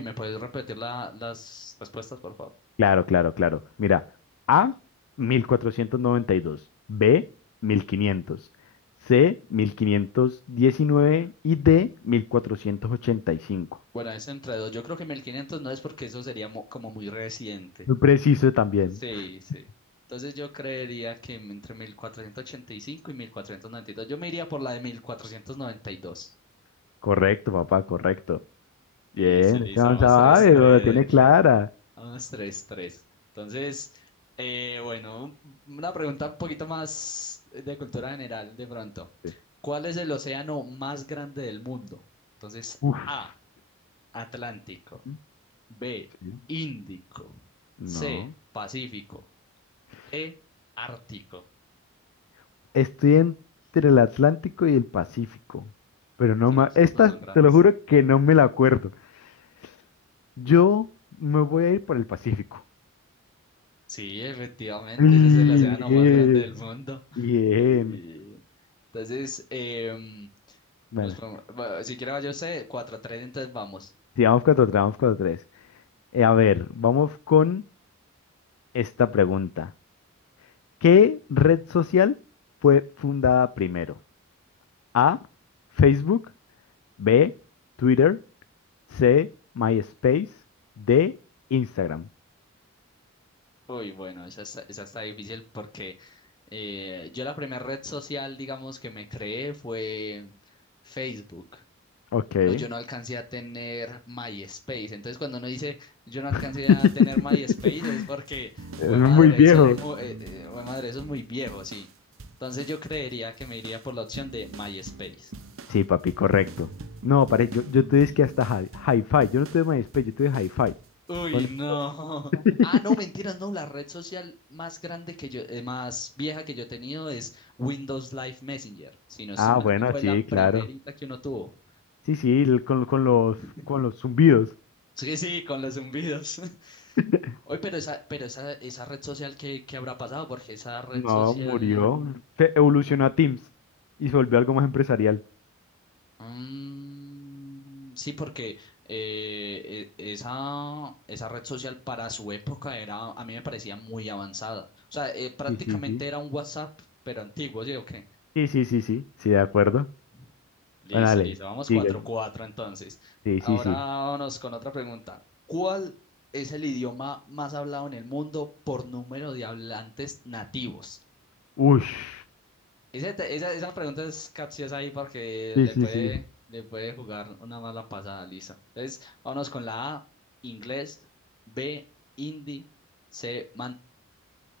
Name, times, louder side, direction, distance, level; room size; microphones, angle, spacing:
voice 1, 0.0-2.5 13.9-17.9 19.0-19.6 20.1-26.3 29.2-31.0 32.0-33.0 33.3-34.1 34.4-39.4 39.6-42.0 42.4-42.8 43.1-43.3 44.1-45.0 45.7-46.1 46.5-47.3 47.9-48.3 48.5-49.2 50.1-50.3 50.8-51.4 56.5-57.4 63.9-68.4 68.9-70.6 71.0-73.9 93.7-100.3 100.8-101.6 102.5-111.9 112.4-115.3 121.1-122.3 122.6-131.5 133.4-133.7 135.0-137.0 137.5-141.9 146.2-154.7 154.9-156.7 157.1-158.0 160.8-165.2 165.5-165.9 166.3-171.0 172.9-180.0 180.4-181.0 181.5-181.8 182.2-182.6 183.1-183.7, left 2 dB, 20° left, 0.9 m, -35 dB
voice 2, 2.8-4.0 4.5-4.7 5.2-6.6 6.9-7.2 7.6-8.5 9.0-13.7 17.9-19.0 27.0-28.4 29.2-31.7 42.8-43.1 45.1-45.2 47.8-48.2 52.7-53.4 53.7-55.6 56.2-58.8 60.4-60.9 61.2-62.6 65.0-66.4 67.2-68.0 70.9-71.2 74.2-75.4 76.1-77.6 78.7-79.7 80.8-82.1 82.6-83.9 84.9-85.2 85.8-86.2 87.0-87.3 87.8-88.2 88.9-89.3 89.6-90.3 90.9-91.1 91.5-92.0 102.1-102.6 106.3-106.4 107.8-108.1 108.8-109.8 115.7-116.7 117.0-120.7 121.3-121.5 122.3-122.6 129.4-130.6 132.1-133.4 133.7-134.5 137.0-137.3 140.9-143.4 144.0-145.2 155.5-156.0 158.4-159.9 160.9-161.3 161.7-162.0 163.3-163.8 171.6-172.2 175.6-176.1, left 7 dB, 90° left, 0.3 m, -20 dB
sound 1, 106.4-111.9 112.2-113.2 113.4-120.9 121.1-121.6, right 3 dB, 75° right, 0.8 m, -42 dB
7.6 x 6.8 x 3.7 m
head